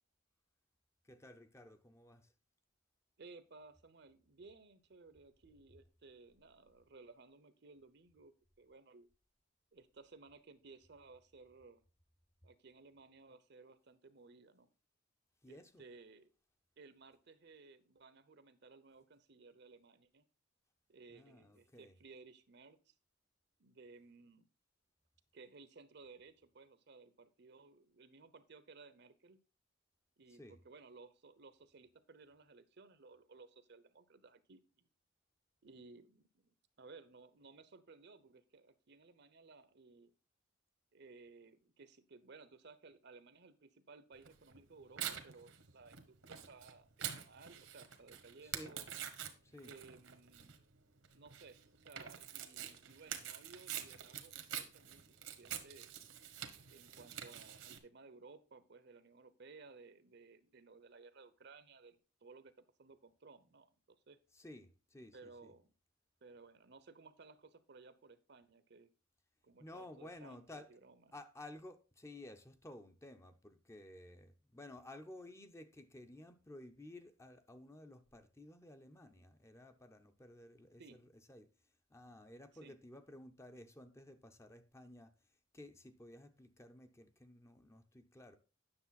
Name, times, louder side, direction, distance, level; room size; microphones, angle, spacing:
voice 1, 1.1-2.3 15.4-15.7 21.1-21.9 30.3-30.6 48.4-48.7 49.4-49.7 64.3-65.5 69.6-70.7 71.1-81.0 81.3-81.5 81.9-85.1 85.5-88.4, left 1 dB, 15° left, 0.6 m, -54 dB
voice 2, 3.2-9.1 9.7-11.8 12.4-14.7 15.5-16.3 16.8-20.2 20.9-22.9 23.6-24.5 25.3-29.4 30.2-34.9 35.6-36.5 36.8-40.1 40.9-46.9 47.2-48.9 49.6-50.6 51.1-55.9 56.7-63.7 64.1-64.2 65.1-65.7 66.2-68.9 69.4-71.1 80.8-81.0 82.5-82.8, right 4 dB, 55° right, 0.8 m, -59 dB
Tearing, 44.2-57.8, right 9 dB, 80° right, 1.2 m, -47 dB
9.7 x 6.5 x 4.1 m
head